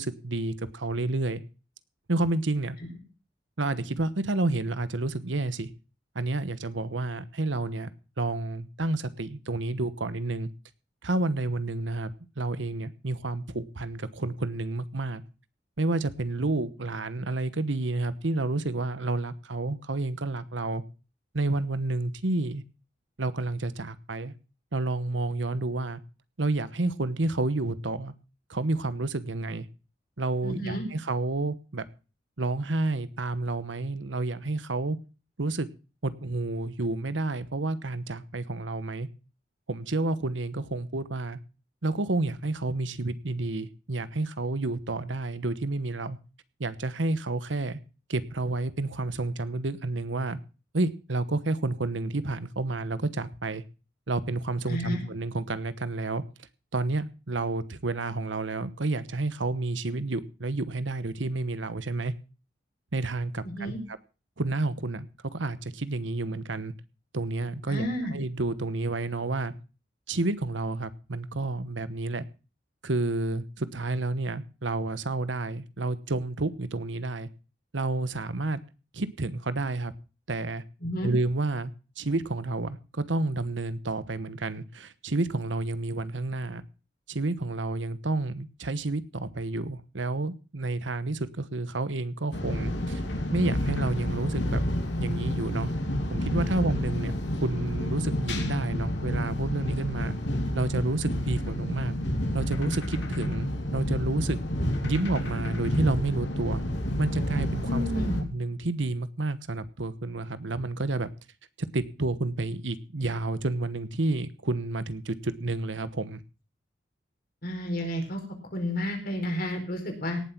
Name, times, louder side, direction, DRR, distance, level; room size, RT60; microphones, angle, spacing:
voice 1, 0.0-1.4 2.1-2.8 3.6-5.7 6.1-7.9 8.2-10.5 11.0-15.2 15.8-20.8 21.3-22.6 23.2-24.3 24.7-26.0 26.4-28.1 28.5-29.6 30.2-31.8 32.4-35.0 35.4-35.7 36.0-39.1 39.7-41.4 41.8-46.2 46.6-47.8 48.1-50.4 50.7-53.6 54.1-56.2 56.7-62.1 62.9-63.7 64.4-66.7 67.1-67.9 68.1-69.5 70.1-72.2 72.8-77.3 77.7-78.6 78.9-79.9 80.3-80.6 81.0-86.6 87.1-93.0 93.3-94.6 95.0-95.7 96.1-100.1 100.5-102.0 102.3-104.4 104.8-106.6 107.0-111.1 111.7-116.2, right 2 dB, 80° right, 14 dB, 1.1 m, -30 dB
voice 2, 30.4-30.9 54.7-55.0 63.4-63.8 67.7-68.1 80.8-81.1 96.6-96.7 107.6-108.3 117.4-118.2 118.5-120.2, equal, 55° left, 3 dB, 4.8 m, -31 dB
sound 1, 92.3-108.2, left 1 dB, 75° left, 3.0 m, -29 dB
18.0 x 7.8 x 6.0 m, 0.34 s
head